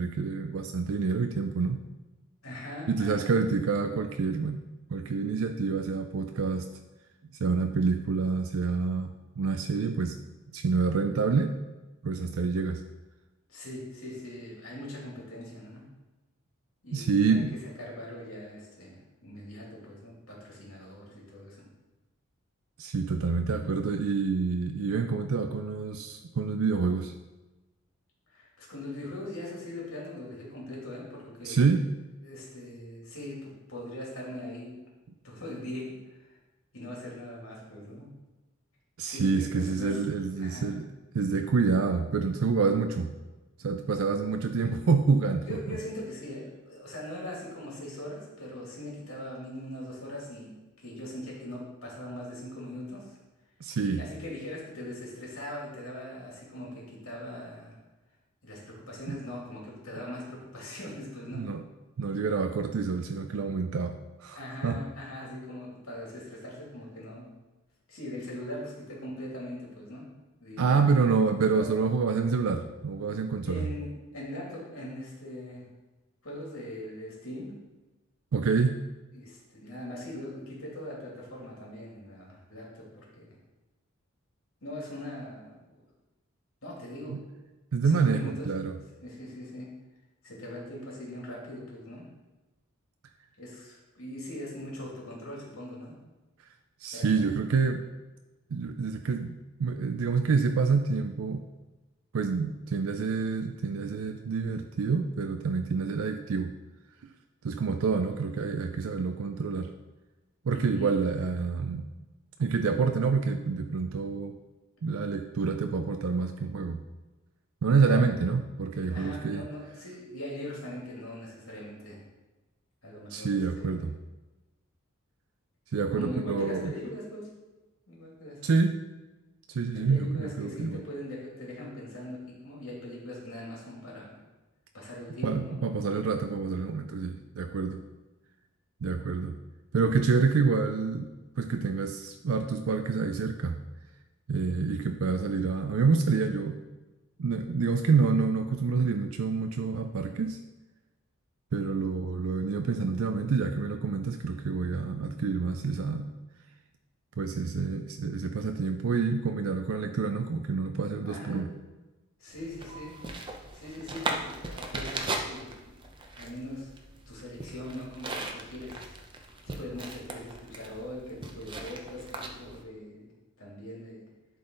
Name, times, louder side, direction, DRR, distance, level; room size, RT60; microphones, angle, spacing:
voice 1, 0.0-1.8 2.9-4.6 4.9-6.7 7.4-10.2 10.5-11.5 12.0-12.8 16.9-17.5 22.8-27.1 31.4-31.9 39.0-40.9 41.1-43.1 43.6-45.8 53.6-54.0 61.3-61.6 62.0-64.8 70.6-73.7 78.3-78.8 87.1-87.2 87.7-88.7 96.8-97.8 98.5-101.4 102.1-106.5 107.0-107.1 107.4-109.7 110.4-111.9 112.4-114.3 114.8-116.8 117.6-119.4 123.1-123.9 125.7-126.7 128.4-128.8 129.5-130.8 135.2-137.8 138.8-139.3 139.7-141.1 141.4-143.6 144.3-146.6 147.2-150.4 151.5-156.1 157.2-161.5, right 4 dB, 85° right, 6 dB, 0.4 m, -27 dB
voice 2, 2.4-3.3 13.5-15.8 16.8-17.4 17.8-21.6 28.3-31.7 32.2-34.8 35.2-36.4 36.7-38.1 39.0-40.0 40.4-40.8 45.4-50.5 50.8-53.2 53.8-57.8 58.4-61.5 64.3-67.3 67.9-70.1 70.4-71.1 71.5-71.8 73.4-75.7 76.2-77.6 79.1-83.4 84.6-85.6 86.6-87.2 87.8-88.5 89.0-89.7 90.2-92.1 93.4-96.0 96.9-97.3 110.5-110.9 117.8-118.1 118.9-122.0 122.8-123.7 125.9-127.3 127.9-128.4 129.7-134.2 134.7-135.6 161.0-161.6 162.2-162.9 163.5-165.9 166.2-166.7 167.1-168.9 169.4-173.1 173.4-174.1, left 1 dB, 80° left, -4 dB, 2.5 m, -41 dB
sound 1, 162.3-172.6, right 2 dB, 25° right, 0.6 m, -38 dB
11.0 x 4.0 x 3.8 m, 1.1 s
head